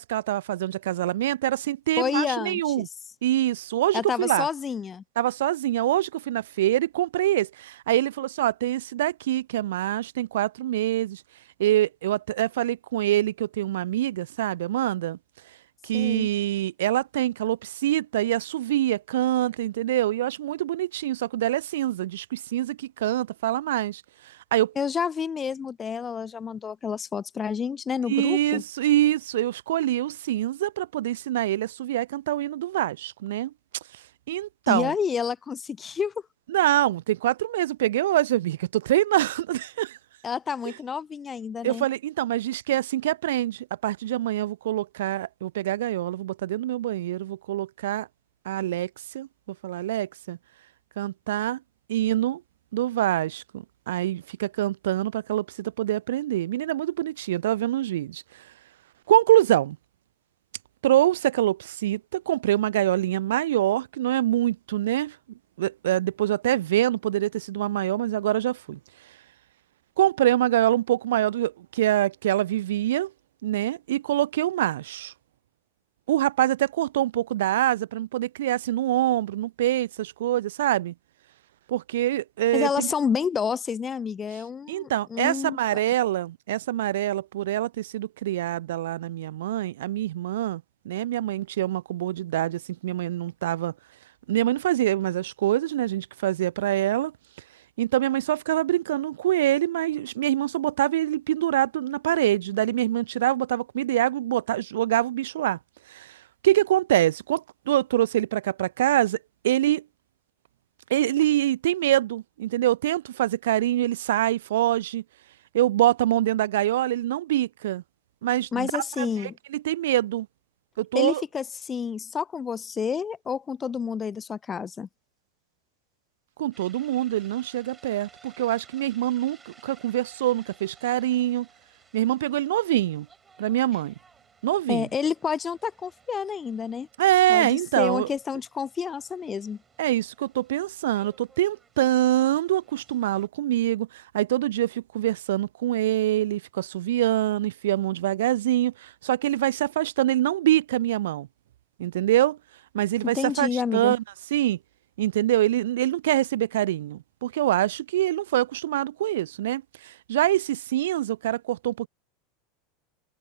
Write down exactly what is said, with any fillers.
que ela estava fazendo de acasalamento era sem ter Foi macho nenhum. antes. Isso, hoje Ela que eu fui tava lá. sozinha. Tava sozinha. Hoje que eu fui na feira e comprei esse. Aí ele falou assim: ó, tem esse daqui, que é macho, tem quatro meses. E eu até falei com ele que eu tenho uma amiga, sabe, Amanda? Sei. Que ela tem calopsita e assovia, canta, entendeu? E eu acho muito bonitinho, só que o dela é cinza, diz que o cinza que canta, fala mais. Aí eu Eu já vi mesmo dela, ela já mandou aquelas fotos pra gente, né, no grupo. Isso, isso. Eu escolhi o cinza para poder ensinar ele a assoviar e cantar o hino do Vasco, né? E Então, aí, ela conseguiu? não, tem quatro meses. Eu peguei hoje, amiga. Eu tô treinando. Ela tá muito novinha ainda, Eu né? falei, então, mas diz que é assim que aprende. A partir de amanhã eu vou colocar, eu vou pegar a gaiola, vou botar dentro do meu banheiro, vou colocar a Alexia, vou falar, Alexia, cantar hino do Vasco. Aí fica cantando para a calopsita poder aprender. Menina, é muito bonitinha, eu tava vendo uns vídeos. Conclusão. Trouxe a calopsita, comprei uma gaiolinha maior, que não é muito, né? Eh, eh, Depois eu até vendo, poderia ter sido uma maior, mas agora já fui. Comprei uma gaiola um pouco maior do que a que ela vivia, né? E coloquei o macho. O rapaz até cortou um pouco da asa para poder criar assim no ombro, no peito, essas coisas, sabe? Porque Mas eh, elas tem. são bem dóceis, né, amiga? É um, Então, essa um... amarela, essa amarela, por ela ter sido criada lá na minha mãe, a minha irmã, né? Minha mãe tinha uma comorbidade, assim, que minha mãe não tava. Minha mãe não fazia mais as coisas, né? A gente que fazia para ela. Então, minha mãe só ficava brincando com ele, mas minha irmã só botava ele pendurado na parede. Dali, minha irmã tirava, botava comida e água e botava, jogava o bicho lá. O que que acontece? Quando eu trouxe ele para cá, para casa, ele ele tem medo, entendeu? Eu tento fazer carinho, ele sai, foge. Eu boto a mão dentro da gaiola, ele não bica. Mas Mas dá pra ver assim, que ele tem medo. Eu ele tô fica assim só com você ou com todo mundo aí da sua casa? com todo mundo, ele não chega perto, porque eu acho que minha irmã nunca conversou, nunca fez carinho. Minha irmã pegou ele novinho, pra minha mãe. É, Novinho. ele pode não estar confiando ainda, né? É, Pode ser uma então, questão de confiança mesmo. é isso que eu tô pensando. Eu tô tentando acostumá-lo comigo. Aí todo dia eu fico conversando com ele, fico assoviando, enfio a mão devagarzinho. Só que ele vai se afastando, ele não bica a minha mão, entendeu? Mas ele vai se Entendi, amiga. afastando assim, entendeu? Ele, ele não quer receber carinho, porque eu acho que ele não foi acostumado com isso, né? Já esse cinza, o cara cortou um pouquinho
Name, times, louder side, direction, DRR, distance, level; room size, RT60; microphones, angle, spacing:
voice 1, 0.0-2.9 3.2-4.5 5.2-11.2 11.6-15.2 15.8-24.7 28.1-33.5 34.3-34.9 36.5-40.0 41.6-48.1 48.5-48.9 49.1-50.4 51.0-51.6 51.9-52.4 52.7-58.4 59.1-59.8 60.8-65.2 65.6-68.8 70.0-73.1 73.4-75.1 76.1-80.9 81.7-82.9 84.7-93.7 94.3-97.1 97.8-105.6 105.9-106.2 106.4-109.2 109.4-109.8 110.9-115.0 115.5-117.8 118.2-120.3 120.8-121.2 126.4-131.5 131.9-133.1 133.4-133.9 134.4-134.9 137.0-138.1 139.8-151.3 151.8-152.4 152.7-154.0 154.3-154.6 155.0-161.9, right 13 dB, 60° right, 0.4 m, -25 dB
voice 2, 2.0-2.9 3.9-5.0 15.9-16.3 24.8-28.6 34.7-36.1 40.2-41.9 82.5-85.6 118.5-119.4 120.9-124.9 134.7-136.9 137.3-139.6 153.0-153.9, left 6 dB, 20° left, 0.3 m, -29 dB
sound 1, 126.5-143.3, right 5 dB, 20° right, 7.5 m, -57 dB
open air
figure-of-eight pair, 80°, 0 cm